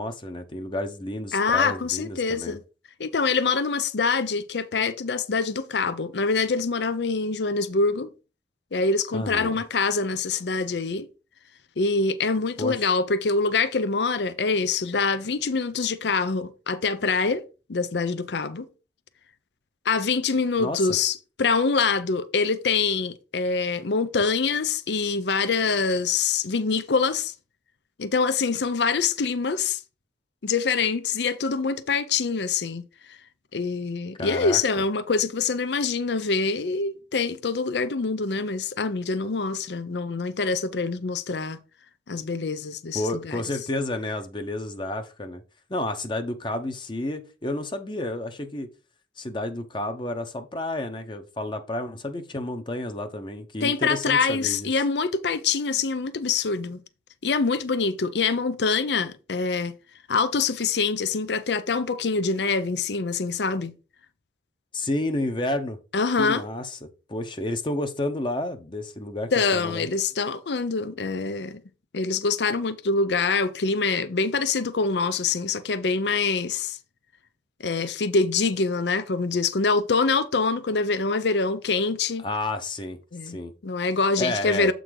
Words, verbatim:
mostra, né? Tem lugares lindos, Ah, com praias lindas também. certeza. Então, ele mora numa cidade que é perto da cidade do Cabo. Na verdade, eles moravam em Joanesburgo, e aí eles compraram uma Aham. casa nessa cidade aí. E é muito Poxa. legal, porque o lugar que ele mora é isso, dá vinte minutos de carro até a praia da cidade do Cabo. A vinte Nossa. minutos para um lado, ele tem é, montanhas e várias vinícolas. Então, assim, são vários climas diferentes e é tudo muito pertinho, assim. E, e é isso, é Caraca. uma coisa que você não imagina ver e tem em todo lugar do mundo, né? Mas a mídia não mostra, não, não interessa para eles mostrar as belezas desses Pô, com lugares. certeza, né? As belezas da África, né? Não, a Cidade do Cabo em si, eu não sabia. Eu achei que Cidade do Cabo era só praia, né? Que eu falo da praia, eu não sabia que tinha montanhas lá também. Que Tem para interessante saber trás e é disso. muito pertinho, assim, é muito absurdo. E é muito bonito. E é montanha é, autossuficiente, assim, para ter até um pouquinho de neve em cima, assim, sabe? Sim, no inverno. Que Aham. massa. Poxa, eles estão gostando lá desse lugar que eles estão Então, morando? eles estão amando. é, Eles gostaram muito do lugar. O clima é bem parecido com o nosso, assim, só que é bem mais é, fidedigno, né? Como diz. Quando é outono, é outono. Quando é verão, é verão, quente. Ah, sim, sim. Não é igual a gente que é É, verão. é.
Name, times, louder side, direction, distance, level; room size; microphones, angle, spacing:
voice 1, 0.0-2.6 9.1-9.6 12.6-12.8 20.6-20.9 34.2-34.6 42.9-45.4 45.7-48.7 49.2-54.7 64.7-65.8 66.2-66.8 67.1-69.9 82.2-83.0 83.2-83.5 84.2-84.7, left 1 dB, 30° left, 0.8 m, -30 dB
voice 2, 1.3-2.6 3.0-8.1 8.7-11.1 11.8-17.4 17.7-18.7 19.8-27.3 28.0-29.8 30.4-32.8 33.1-33.2 33.5-41.6 42.1-43.4 53.6-56.8 57.2-59.7 60.1-63.7 65.9-66.4 69.3-71.6 71.9-76.8 77.6-82.2 83.1-84.7, left 4 dB, 75° left, 0.6 m, -25 dB
7.9 x 3.9 x 4.8 m
head